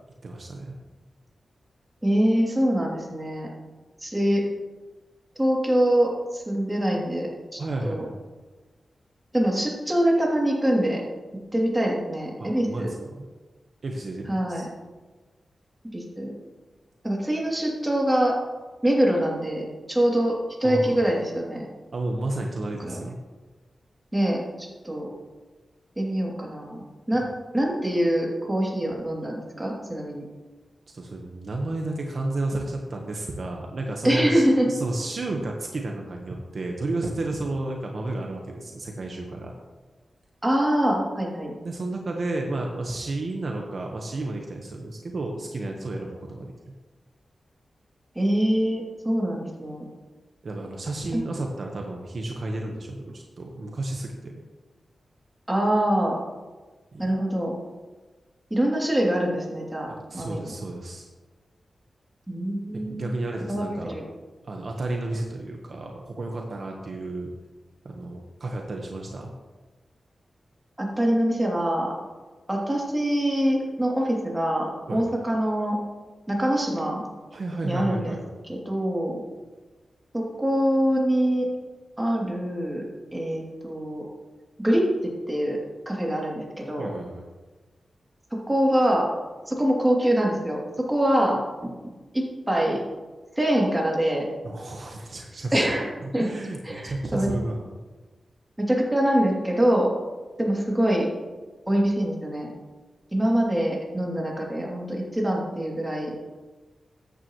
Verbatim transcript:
言ってましたね。ええ、そうなんですね。私、東京住んでないんで、ちはいはいはい。ょっと、でも出張でたまに行くんで、行ってみたいですね。恵あ、比寿。マジですか？恵比寿出てます。はい。恵比寿。なんか次の出張が目黒なんで、ちょうど一駅ぐらいですよね。ああ。あ、もうまさに隣だからですね。ね、ちょっと行ってみようかな。な、なんていうコーヒーを飲んだんですか、ちなみに。ちょっとそれ、名前だけ完全忘れちゃったんですが、なんかその、その週か月なのかによって取り寄せてるそのなんか豆があるわけですよ、世界中から。ああ、はいはい。で、その中で、まあ、まあ C なのか、まあ、C もできたりするんですけど、好きなやつを選ぶことができる。ええ、そうなんですね。だからあの写真あさったら多分品種書いてるんでしょうけど、ちょっと昔すぎて。ああ、なるほど。いろんな種類があるんですね、じゃあ、豆に。そうです、そうです。うーえ逆にあれん、です、なんか、そのあたり。あの当たりの店というか、ここ良かったなっていうあのカフェあったりしました？当たりの店は、私のオフィスが大はい。阪の中之島はいはいにあるんですはいはいはい。けど、そこにある、えっと、グリッチっていうカフェがあるんですけど、はいはいはい。そこは、そこも高級なんですよ。そこは一杯せんえんからで、おーめちゃくちゃする。めちゃくちゃするな。はめちゃくちゃなんですけど、でもすごい美味しいんですよね。今まで飲んだ中で本当一番っていうぐらい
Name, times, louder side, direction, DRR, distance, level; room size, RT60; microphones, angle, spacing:
voice 1, 0.2-0.8 7.6-8.1 12.4-13.3 13.8-14.6 20.6-21.0 21.9-23.2 30.9-39.5 41.5-46.5 50.4-54.4 56.9-57.1 59.9-61.0 62.7-63.9 64.4-67.3 67.8-69.3 74.9-75.0 77.3-78.2 86.8-87.2 94.4-95.5 96.0-97.6, right 2 dB, 60° right, 1 dB, 1.2 m, -32 dB
voice 2, 2.0-3.5 4.0-4.4 5.4-8.1 9.3-11.0 11.5-12.9 14.3-14.6 15.9-16.3 17.0-18.3 18.8-20.3 20.6-21.6 22.8-23.0 24.1-24.4 24.8-25.1 26.0-26.8 27.1-27.2 27.5-30.3 34.0-34.7 40.4-41.5 48.1-49.8 51.1-51.2 55.5-56.2 57.0-57.5 58.5-60.5 62.3-63.0 63.5-64.0 70.8-71.9 72.5-75.8 76.3-77.0 77.6-78.1 78.5-79.2 80.1-81.5 82.0-82.8 83.1-84.0 84.6-85.6 85.9-86.9 88.3-89.1 89.5-92.8 93.3-94.3 95.5-96.3 96.6-97.3 98.6-99.9 100.4-101.1 101.7-102.5 103.1-106.4, right 1 dB, 15° right, -3 dB, 2.8 m, -24 dB
13.5 x 9.3 x 3.1 m, 1.3 s
wide cardioid pair, 90°, 0 cm